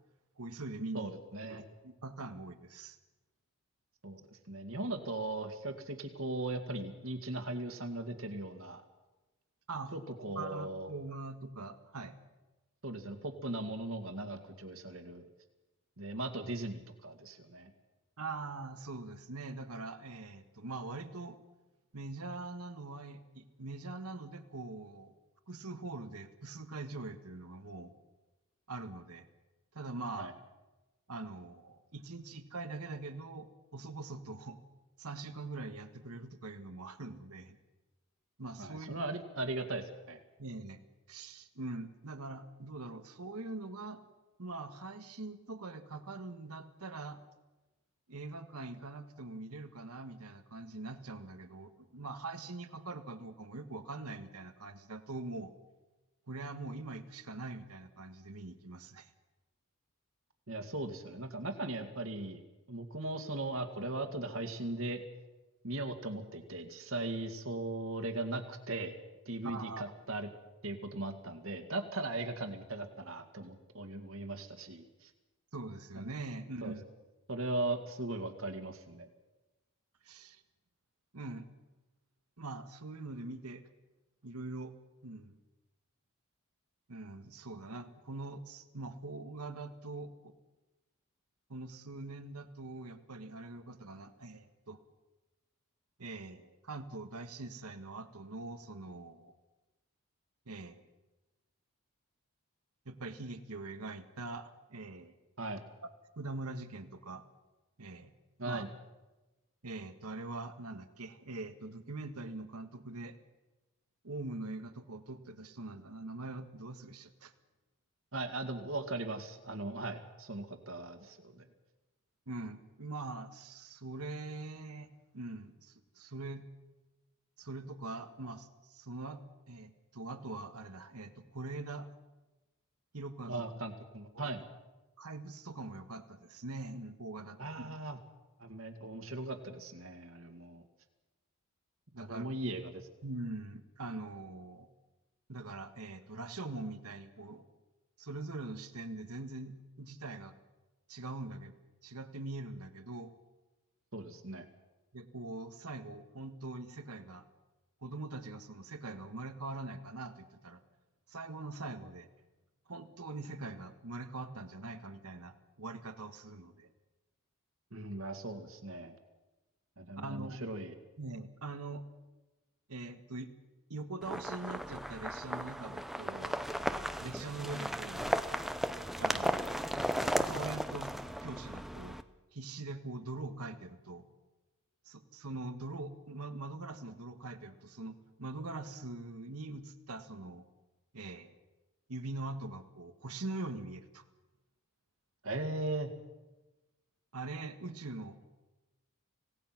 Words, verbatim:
こう急いで見に行くパターンが多いです。そうですね。日本だと比較的こう、やっぱり人気な俳優さんが出てるような、あ、ちょっとこう、邦画とか、はい。そうですね、ポップなものの方が長く上映される。で、まあ、あとディズニーとかですよね。ああ、そうですね。だから、えっと、まあ、割とメジャーなのは、いメジャーなので、こう、複数ホールで複数回上映というのがもうあるので、ただまあ、はい。あの、いちにちいっかいだけだけど、細々とさんしゅうかんぐらいやってくれるとかいうのもあるので、まあ、はい。そういう、それはあり、ありがたいですよね。ええ、うん。だから、どうだろう。そういうのが、まあ、配信とかでかかるんだったら、映画館行かなくても見れるかな、みたいな感じになっちゃうんだけど、まあ、配信にかかるかどうかもよくわかんないみたいな感じだと、もう、これはもう今行くしかないみたいな感じで見に行きますね。いや、そうですよね。なんか中にはやっぱり、僕もその、あ、これは後で配信で見ようと思っていて、実際それがなくて、あ ディーブイディー 買っあ、たりっていうこともあったんで、だったら映画館で見たかったなって思っ、思いましたし、そうですよなんか、ね。うそうです。ん。それはすごいわかりますね。うん。まあ、そういうので見て、いろいろ、うん。うん、そうだな。この、まあ、邦画だと、ここの数年だと、やっぱりあれが良かったかな。えーっと、えー関東大震災の後の、その、えーやっぱり悲劇を描いた、えーはい。福田村事件とか、えーまあ、はい。えーっと、あれは、なんだっけ、えーっと、ドキュメンタリーの監督で、オウムの映画とかを撮ってた人なんだな。名前はど忘れしちゃった。はい。あ、でもわかります。あの、はい。その方ですよね。うん。まあ、それ、うん、そ、それ、それとか、まあ、そのあ、えーっと、あとは、あれだ、えーっと、是枝裕和あ、監督の。はい。怪物とかも良かったですね。うん、邦画だと。ああ、め、面白かったですね。あれも。だから、あれもいい映画です。うん、あのーだから、えっと、羅生門みたいに、こう、それぞれの視点で全然事態が違うんだけど、違って見えるんだけど、そうですね。で、こう、最後、本当に世界が、子供たちがその世界が生まれ変わらないかなと言ってたら、最後の最後で、本当に世界が生まれ変わったんじゃないかみたいな終わり方をするので、うん、まあそうですね。あれも面あの、白い。ね、あの、えーっと、い横倒しになっちゃった列車の中を、こう、列車の上でこう、あの、ストーレント教師がこう、必死でこう、泥をかいてると、そ、その泥を、ま、窓ガラスの泥をかいてると、その窓ガラスに映ったその、えー指の跡がこう、星のように見えると。ええ、あれ、宇宙の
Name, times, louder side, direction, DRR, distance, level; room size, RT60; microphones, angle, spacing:
voice 1, 0.4-1.1 1.4-1.6 1.8-3.0 9.7-12.2 18.2-21.4 21.9-25.1 25.5-27.9 28.7-29.3 29.7-30.4 31.1-34.6 35.0-37.6 38.4-39.0 40.4-40.8 41.1-44.0 44.4-47.2 48.1-55.5 56.3-59.1 69.4-69.8 75.5-76.8 80.0-80.4 81.1-81.5 82.4-83.6 84.2-84.7 85.0-85.4 86.9-90.3 91.5-94.8 96.0-99.3 100.5-100.8 102.8-105.1 106.2-107.2 107.8-108.1 108.4-108.6 109.6-113.2 114.0-117.3 122.3-124.9 125.1-126.5 127.4-131.9 132.9-133.4 134.1-134.3 135.0-137.7 141.9-142.3 143.0-144.7 145.3-147.4 148.0-150.3 150.9-151.6 151.8-153.1 154.9-157.2 157.8-160.6 161.1-162.1 162.7-166.7 170.0-170.5 171.0-171.8 172.7-173.3 173.7-176.4 177.0-178.1 179.0-179.6 180.2-182.0 182.3-184.1 184.9-190.4 190.9-191.3 191.9-194.0 197.1-198.2, right 2 dB, 90° right, 9 dB, 1.6 m, -43 dB
voice 2, 0.9-1.6 4.0-4.2 4.5-8.8 9.9-10.9 12.8-15.2 16.0-17.7 30.2-30.3 38.6-40.2 60.5-62.4 62.7-65.0 65.6-69.0 69.3-70.3 70.6-75.1 76.0-76.1 76.6-76.7 77.3-79.1 105.4-105.6 108.4-108.7 118.1-121.5 133.3-134.4 137.4-138.0 138.4-140.6 142.0-142.9 153.9-154.5 167.7-169.0 169.8-170.7 195.2-195.9, right 2 dB, 65° right, 7 dB, 2.2 m, -38 dB
sound 1, 174.0-182.0, equal, ahead, 0.6 m, -35 dB
26.0 x 18.0 x 6.0 m, 1.1 s
head